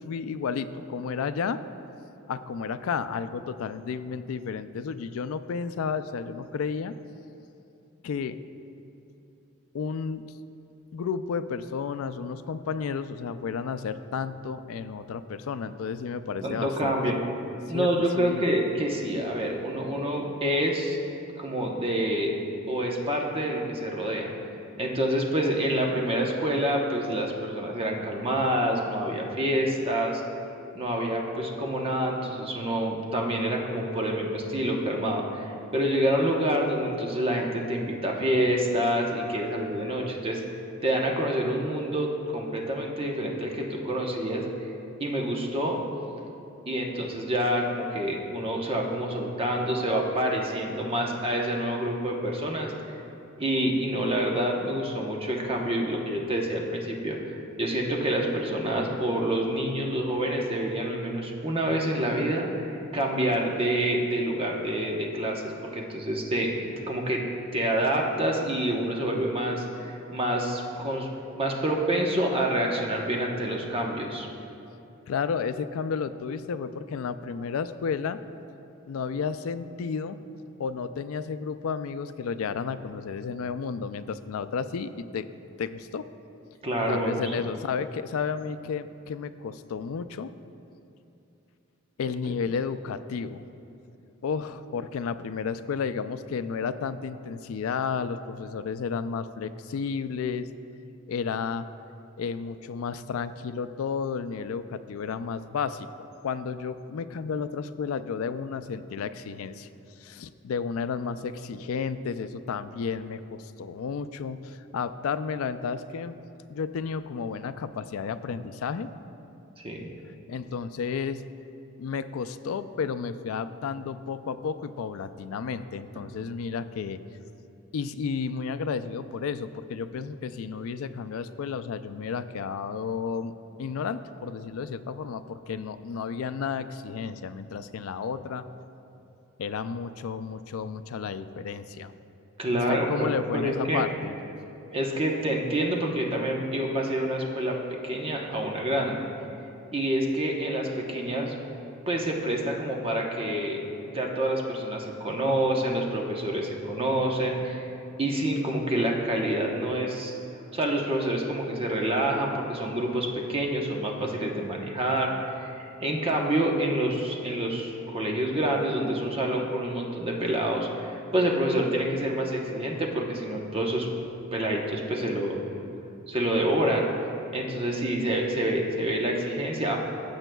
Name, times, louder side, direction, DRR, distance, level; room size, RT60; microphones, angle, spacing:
voice 1, 0.0-1.6 2.3-6.9 8.0-8.4 9.7-10.2 10.9-17.2 17.7-18.5 75.1-78.2 78.9-80.2 80.6-85.3 85.6-86.1 86.9-90.3 92.0-93.4 94.2-100.5 101.1-101.7 102.2-105.9 106.2-109.7 110.0-116.1 116.5-118.9 120.3-121.2 121.8-127.0 127.7-133.3 133.6-138.4 139.4-141.9 142.5-144.1, left 6 dB, 80° left, 12 dB, 0.4 m, -32 dB
voice 2, 16.4-17.2 17.7-21.0 21.4-22.3 22.7-24.3 24.8-30.2 30.7-40.4 40.8-44.4 45.0-45.8 46.7-53.0 53.4-67.2 67.5-71.1 71.3-74.3 86.6-87.3 119.6-119.9 142.4-143.8 144.7-147.6 147.8-149.1 149.7-151.3 151.9-157.7 158.0-160.2 160.5-173.9 174.3-175.4 176.1-176.9 177.3-179.8, right 1 dB, 30° right, 0 dB, 0.9 m, -27 dB
15.0 x 8.0 x 2.3 m, 2.8 s
head